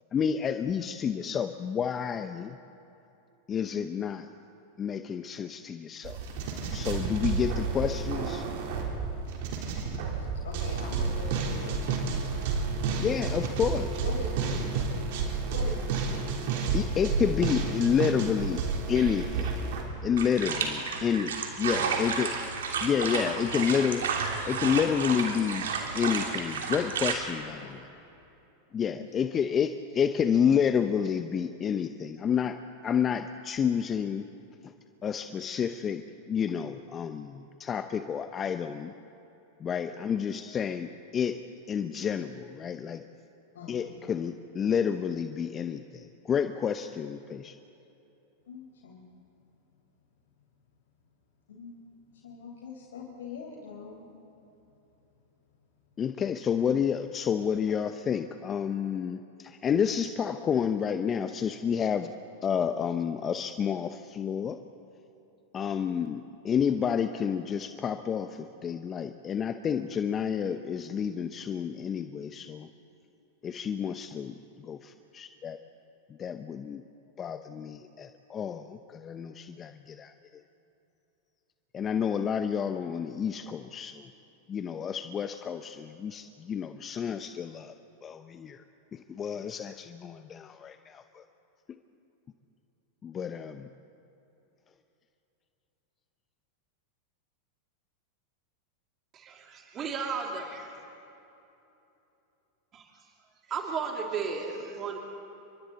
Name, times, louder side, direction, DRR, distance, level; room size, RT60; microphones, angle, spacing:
voice 1, 0.1-2.6 3.5-4.3 4.8-6.2 6.7-8.5 13.0-14.0 16.7-19.7 20.0-22.3 22.8-25.7 25.9-27.9 28.7-34.3 34.6-34.7 35.0-38.9 39.6-41.4 41.7-43.0 43.7-47.5 56.0-62.1 62.4-64.6 65.5-72.7 73.4-75.6 76.2-76.8 77.2-80.4 81.7-84.1 84.5-87.7 88.0-88.6 88.9-91.2 93.0-93.7, left 7 dB, 30° left, 9 dB, 0.8 m, -30 dB
sound 1, 6.0-19.8, right 4 dB, 65° right, 3.7 m, -30 dB
voice 2, 10.1-12.7 14.0-14.6 15.4-16.0 20.7-20.9 21.8-21.9 27.6-27.7 29.0-29.3 43.5-43.7 48.4-49.0 51.5-51.8 52.2-54.0, left 4 dB, 80° left, -4 dB, 4.8 m, -43 dB
sound 2, 20.2-27.1, right 5 dB, 80° right, 2.9 m, -31 dB
voice 3, 99.1-100.7 102.7-102.9 103.5-105.0, right 5 dB, 35° right, 1 dB, 2.5 m, -34 dB
30.0 x 24.5 x 4.2 m, 2.9 s
hypercardioid pair, 100°, 0 cm